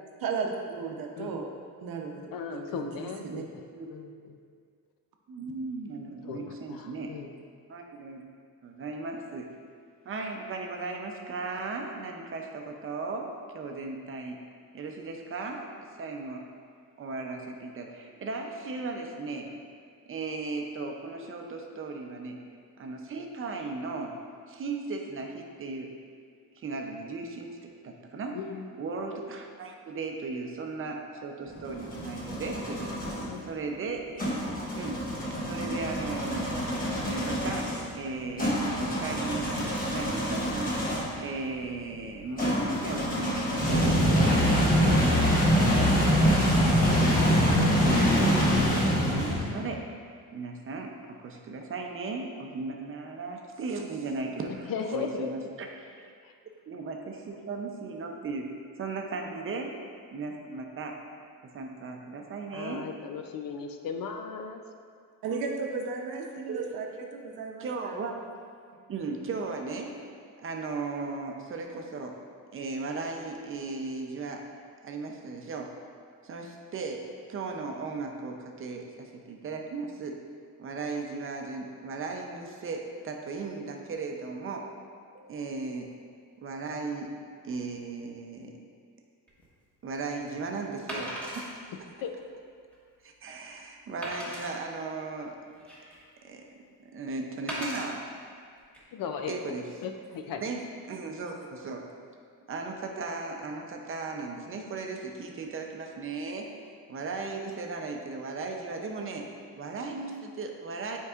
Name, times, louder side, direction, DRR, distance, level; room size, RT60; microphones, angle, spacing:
voice 1, 0.2-1.5 1.8-3.4 65.2-66.9 67.1-67.9, right 4 dB, 70° right, 2 dB, 0.8 m, -35 dB
voice 2, 2.3-4.4 6.2-7.3 28.3-28.7 33.0-33.4 54.7-55.5 56.2-56.3 62.5-64.6 92.0-92.1 98.9-99.3 99.8-100.4, left 6 dB, 65° left, 5 dB, 0.6 m, -37 dB
voice 3, 5.3-7.1 7.7-8.2 8.6-9.5 10.0-14.4 14.7-15.7 16.0-16.4 17.0-19.5 20.1-22.4 22.8-24.2 24.5-25.9 26.5-28.4 28.8-32.8 33.4-34.1 34.7-35.1 35.5-36.5 37.0-37.7 37.9-40.8 41.2-45.0 45.3-47.1 47.5-50.0 50.3-56.1 56.7-58.5 58.8-59.7 60.1-61.0 61.4-62.9 66.5-66.6 67.6-68.1 68.9-69.9 70.4-72.1 72.5-74.4 74.8-75.7 76.2-80.2 80.6-84.7 85.1-85.9 86.4-87.1 87.4-88.6 89.8-91.5 93.0-95.4 96.2-96.4 96.8-98.1 99.3-99.6 100.4-100.6 100.9-101.9 102.5-106.5 106.9-111.0, right 3 dB, 35° right, 2 dB, 0.6 m, -36 dB
sound 1, 31.5-33.3 34.2-41.2 42.4-49.7, equal, 25° left, 1.1 m, -25 dB
Wood, 89.3-89.4 90.9-91.5 92.1-92.2 92.7-92.8 94.0-94.5 95.3-96.1 97.5-97.8 98.6-98.8, right 1 dB, 5° left, 1.2 m, -37 dB
9.5 x 4.7 x 2.4 m, 2.1 s
cardioid pair, 165°, 36 cm